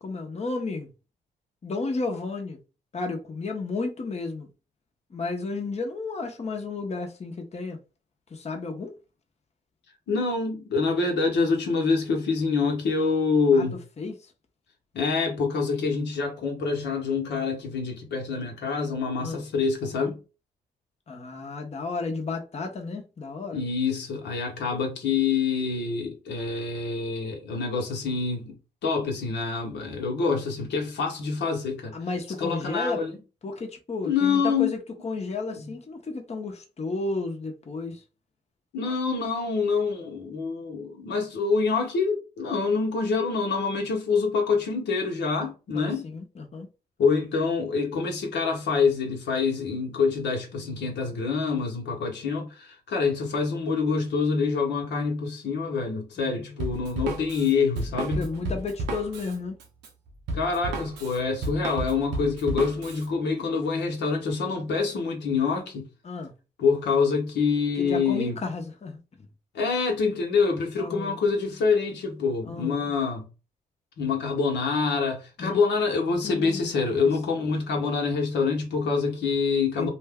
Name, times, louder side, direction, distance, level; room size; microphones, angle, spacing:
voice 1, 0.0-0.9 1.6-2.6 2.9-4.5 5.1-7.8 8.3-8.9 13.5-13.7 14.0-14.1 19.2-19.4 21.1-23.6 31.9-33.0 33.4-38.0 45.7-46.7 56.2-56.6 58.1-59.6 66.0-66.3 67.8-69.0 70.8-71.2 72.4-72.9 75.4-75.6 76.2-76.7 77.0-77.1 79.8-79.9, left 3 dB, 35° left, 0.8 m, -32 dB
voice 2, 10.1-13.7 14.9-20.2 23.5-28.5 28.8-31.9 32.4-33.2 34.0-34.7 35.5-35.7 38.7-46.1 47.0-58.3 60.3-65.9 66.6-68.4 69.5-73.3 74.0-79.9, left 4 dB, 80° left, 0.9 m, -26 dB
Drum kit, 56.6-63.1, right 2 dB, 85° right, 0.7 m, -33 dB
2.6 x 2.2 x 3.4 m
supercardioid pair, 50°, 18 cm